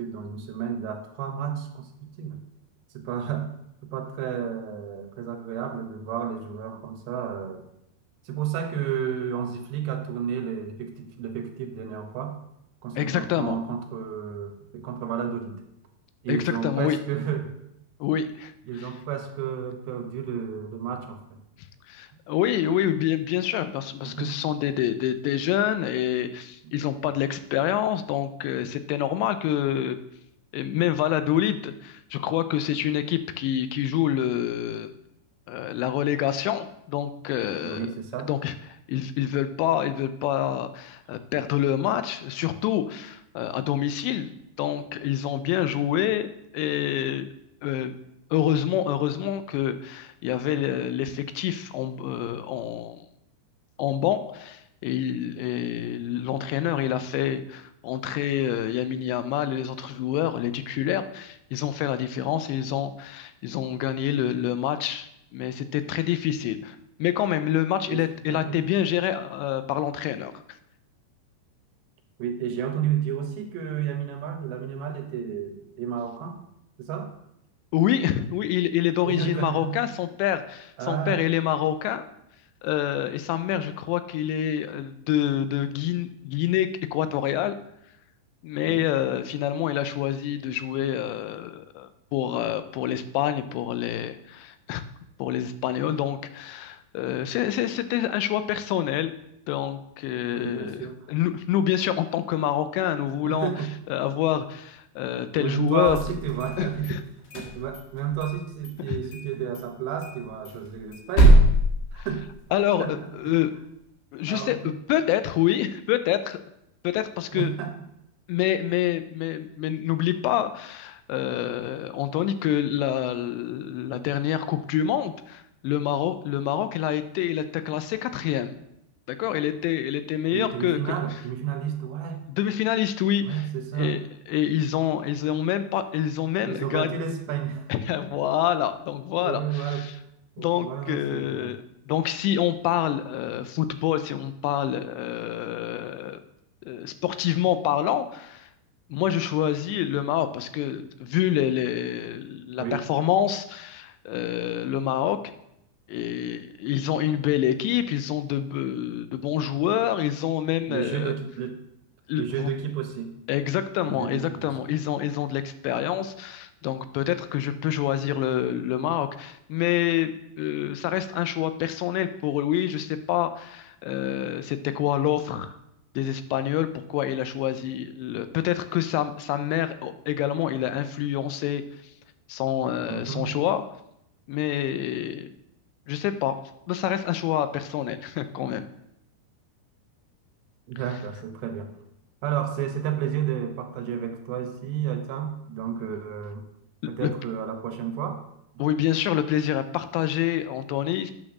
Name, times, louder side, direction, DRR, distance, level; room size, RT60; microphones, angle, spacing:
voice 1, 0.0-2.4 2.9-3.5 3.9-7.6 8.3-12.4 12.8-15.6 16.2-17.5 18.7-21.4 24.0-24.3 37.6-38.3 67.9-68.0 68.3-68.6 72.2-76.4 76.8-77.1 79.0-79.8 80.8-81.2 88.6-88.9 100.3-101.1 103.3-103.7 105.3-107.0 107.3-111.5 111.9-112.2 112.8-113.3 114.3-114.7 117.3-117.7 130.3-132.2 133.2-134.0 136.5-137.7 139.2-139.9 140.4-141.5 152.6-152.8 160.7-161.6 162.2-163.2 163.9-164.5 182.9-183.4 190.7-191.7 192.2-196.4 196.9-198.2 198.6-198.7, right 9 dB, 80° right, 5 dB, 3.1 m, -31 dB
voice 2, 13.0-13.6 16.3-17.0 18.0-18.9 21.9-30.0 30.5-34.9 35.5-37.9 38.2-38.5 38.9-44.3 44.6-47.3 47.6-48.0 48.3-53.0 53.8-70.3 77.7-82.1 82.6-87.5 88.4-94.8 95.2-99.1 99.5-100.8 101.1-103.5 103.9-106.0 106.6-107.0 108.8-109.0 112.0-112.1 112.5-113.6 114.1-116.4 116.8-117.5 118.3-128.6 129.1-130.9 132.3-133.4 133.8-134.0 134.3-136.9 137.7-139.9 140.4-146.2 146.7-148.5 148.9-155.3 155.9-161.1 162.1-162.5 163.3-175.6 176.0-181.7 182.3-183.7 184.3-185.3 185.9-188.7 197.0-197.1 198.6-201.1, left 12 dB, 85° left, 11 dB, 2.8 m, -27 dB
sound 1, 105.7-106.9 107.2-108.4 108.6-108.7 109.1-109.3 109.5-109.6 110.0-112.6, right 1 dB, 55° left, 2.5 m, -21 dB
8.8 x 4.2 x 6.0 m, 0.78 s
omnidirectional pair, 5.0 m